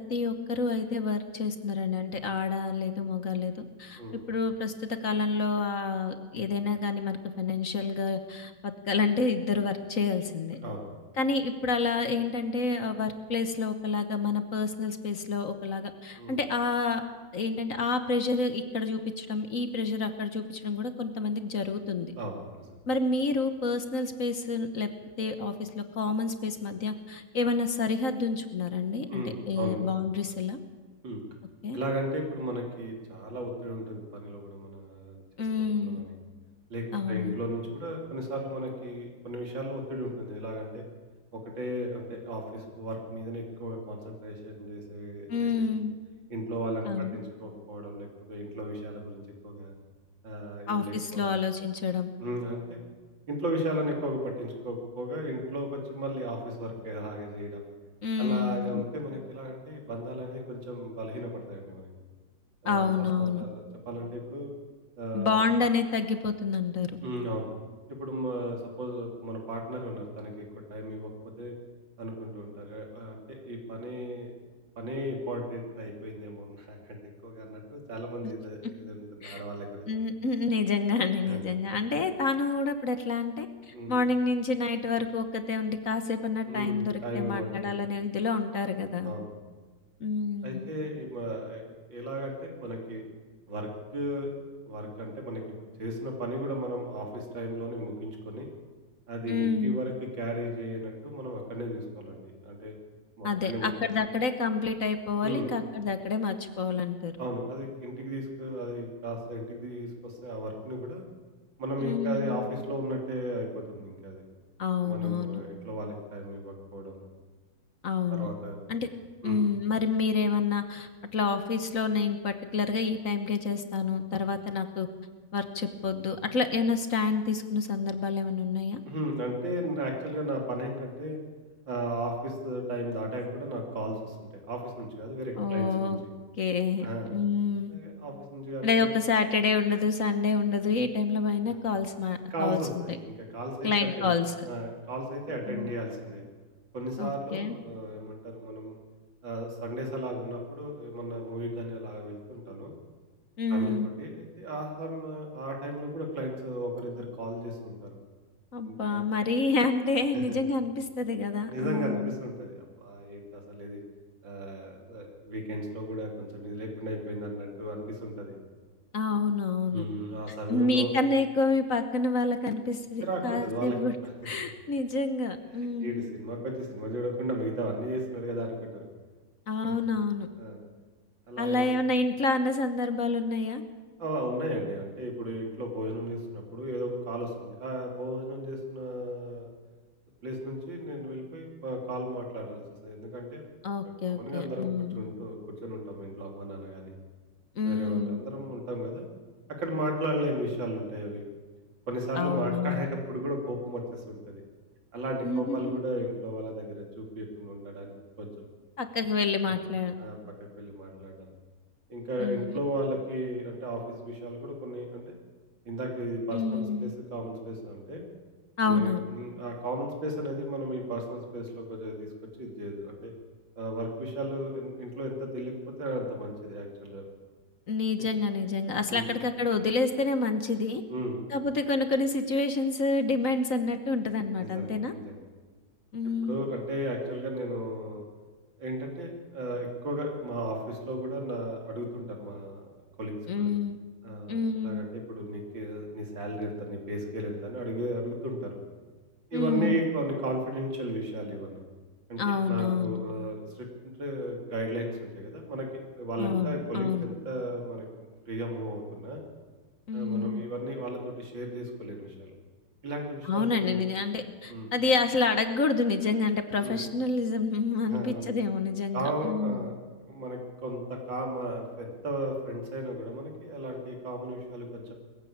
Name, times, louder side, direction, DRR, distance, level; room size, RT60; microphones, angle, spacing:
voice 1, 0.0-4.0 4.3-10.6 11.2-17.0 17.3-22.1 22.9-24.9 25.2-30.6 31.6-31.8 35.4-36.1 36.9-37.4 45.3-45.9 46.9-47.2 50.7-52.1 58.0-58.9 62.6-63.4 65.1-66.9 79.2-79.4 79.9-89.1 90.0-90.7 99.3-99.8 103.2-107.1 111.8-112.5 114.6-115.4 117.8-118.3 118.7-118.9 119.2-124.9 125.3-128.8 135.4-136.0 136.4-136.9 137.1-137.8 138.6-143.0 143.6-144.5 145.5-145.7 147.0-147.5 153.4-153.9 158.5-162.1 168.9-169.8 170.3-173.9 174.2-176.1 179.5-180.3 181.4-183.6 193.6-195.1 197.6-198.2 202.2-202.9 205.2-205.8 208.8-209.9 212.2-212.6 216.3-216.9 218.6-219.1 227.7-230.8 231.3-234.9 235.9-236.6 243.3-243.8 244.3-244.9 249.3-249.8 252.2-253.0 256.2-257.1 259.9-260.4 263.2-269.7, left 4 dB, 50° left, 9 dB, 1.4 m, -28 dB
voice 2, 22.2-22.7 29.1-29.9 31.0-31.2 31.7-35.5 35.8-36.1 36.7-40.8 41.3-45.3 46.3-49.7 50.2-51.3 52.2-52.8 53.3-57.7 58.2-61.9 62.6-64.5 65.0-65.4 67.0-67.5 67.9-70.4 70.7-71.1 71.4-71.6 72.0-74.3 74.8-79.8 81.2-81.4 83.7-84.0 86.5-87.8 89.0-89.3 90.4-91.6 91.9-93.0 93.5-94.3 94.7-95.4 95.8-98.5 99.1-102.7 103.2-103.7 105.2-105.5 107.2-111.0 111.6-114.2 114.8-117.0 118.1-118.6 119.2-119.4 128.9-131.2 131.7-134.2 134.5-135.9 136.8-137.1 137.7-138.9 141.4-141.5 142.3-144.1 144.5-146.2 146.7-148.8 149.2-152.7 153.5-158.0 158.6-159.1 160.1-160.4 161.5-163.8 164.2-168.4 169.7-170.9 173.0-173.8 175.8-178.8 179.6-179.9 180.4-180.6 181.3-181.7 184.0-189.5 190.2-193.4 194.1-197.0 197.6-199.1 199.6-201.2 201.9-204.4 204.9-208.5 210.0-210.2 210.6-211.3 211.9-215.0 215.7-218.1 218.6-222.1 222.4-223.1 223.6-227.0 228.9-229.1 230.9-231.2 234.4-235.2 236.2-238.1 238.6-242.6 243.0-243.5 244.0-248.6 249.3-251.6 252.1-253.7 254.0-255.7 256.0-259.2 259.9-262.3 262.8-263.8 264.5-264.7 266.6-266.8 267.9-268.3 268.9-269.7 270.1-274.9, equal, 85° right, 1 dB, 3.8 m, -35 dB
20.5 x 15.0 x 8.7 m, 1.4 s
omnidirectional pair, 2.0 m